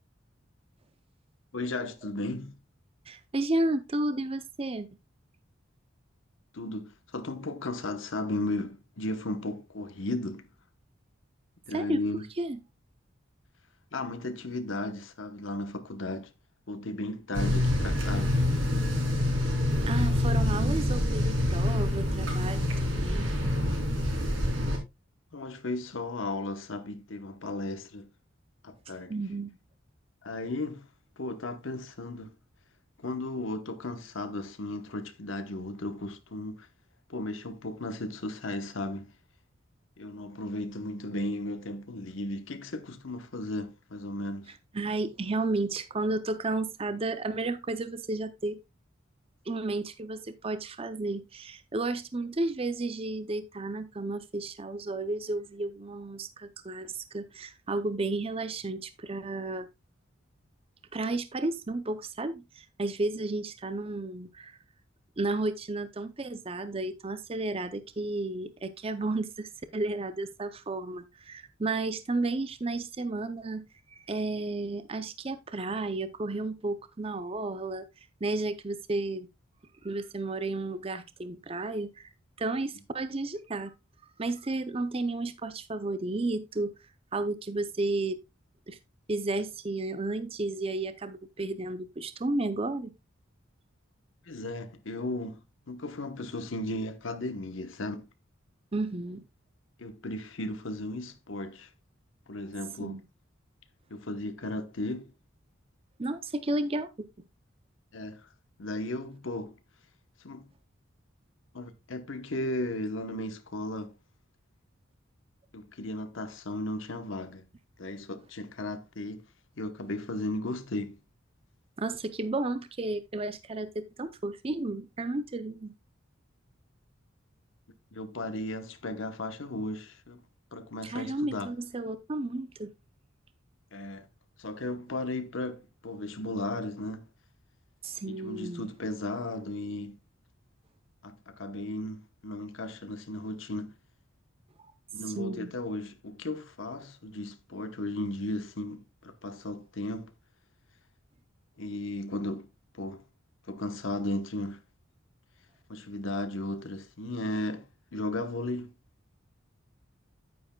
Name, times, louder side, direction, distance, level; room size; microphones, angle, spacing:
voice 1, 1.5-2.6 6.5-10.5 11.7-12.2 13.9-16.3 16.7-18.3 25.3-28.1 28.6-29.1 30.2-30.9 31.2-32.3 33.0-36.7 37.1-39.1 40.0-44.5 94.2-95.4 95.7-98.1 99.8-101.7 102.3-103.0 103.9-105.1 107.9-108.3 108.6-109.5 110.2-110.5 111.5-113.9 115.5-117.4 117.8-119.2 119.6-121.0 127.9-130.2 130.5-131.5 133.7-134.1 134.4-137.0 138.1-140.0 141.0-143.7 144.9-150.1 151.6-152.5 152.7-153.0 153.5-154.6 155.7-158.7, left 2 dB, 75° left, 1.0 m, -35 dB
voice 2, 3.1-4.9 11.7-12.0 12.4-12.6 19.8-23.3 29.1-29.5 44.7-48.6 49.5-59.7 60.9-64.6 65.2-73.6 73.9-77.9 78.2-79.3 79.8-82.1 82.4-83.7 84.2-86.7 87.1-88.2 88.7-88.8 89.1-92.9 98.7-99.2 102.8-103.0 106.0-106.9 121.8-125.7 130.8-132.7 137.8-138.7 145.2-145.5, right 2 dB, 30° right, 0.5 m, -32 dB
sound 1, 17.3-24.8, left 1 dB, 75° right, 3.9 m, -26 dB
9.7 x 9.4 x 2.3 m
head